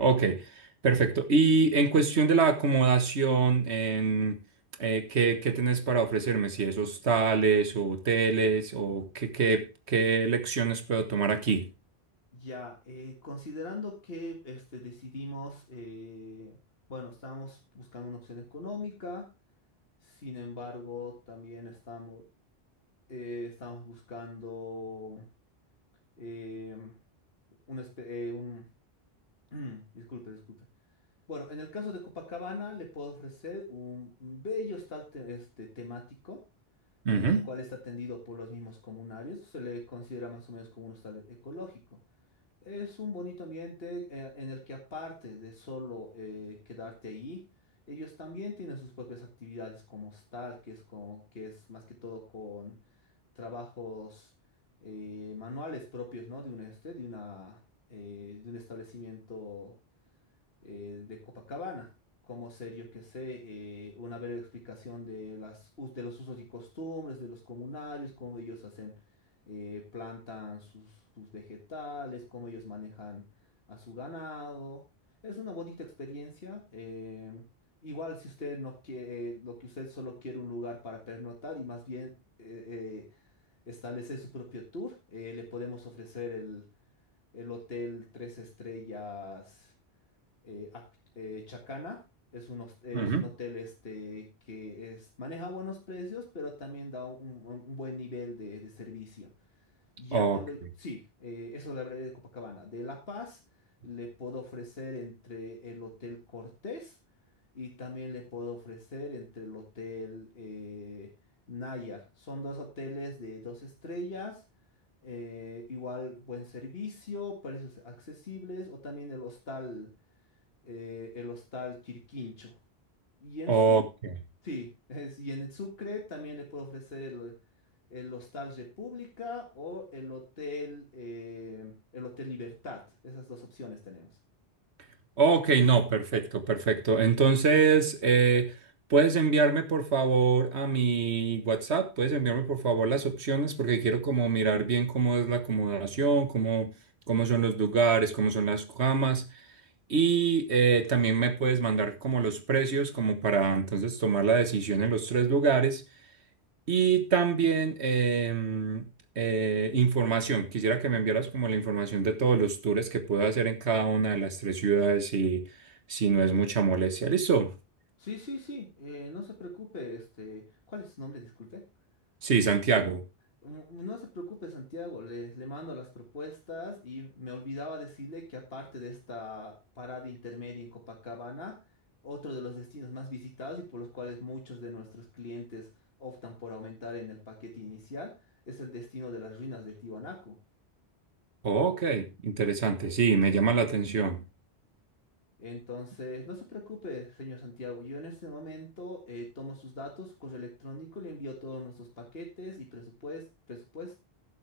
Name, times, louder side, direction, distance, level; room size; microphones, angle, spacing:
voice 1, 0.0-4.4 4.8-11.7 37.0-37.5 92.9-93.3 100.1-100.4 123.5-124.1 135.2-138.5 138.9-146.7 147.1-149.2 149.9-155.8 156.7-158.9 159.1-165.5 165.9-167.5 172.2-173.0 191.4-194.2, right 5 dB, 90° right, 1.7 m, -25 dB
voice 2, 12.3-16.6 16.9-19.3 20.0-22.2 23.1-25.3 26.2-26.9 27.7-28.6 29.5-30.4 31.3-36.4 37.1-42.0 42.6-47.4 47.9-52.8 53.4-54.3 54.8-57.6 57.9-59.7 60.6-61.9 62.2-68.9 69.5-73.2 73.7-74.8 75.2-77.4 77.8-83.1 83.7-86.6 87.3-89.7 90.4-90.9 91.2-92.0 92.3-99.3 100.0-103.4 103.8-107.0 107.5-111.1 111.5-114.4 115.0-119.9 120.6-122.5 123.2-123.8 124.4-127.3 127.9-134.1 168.0-171.6 173.4-181.6 182.0-185.7 186.0-188.1 188.5-190.4 195.4-204.0, left 2 dB, 65° left, 2.1 m, -41 dB
16.5 x 7.3 x 3.4 m
omnidirectional pair, 1.1 m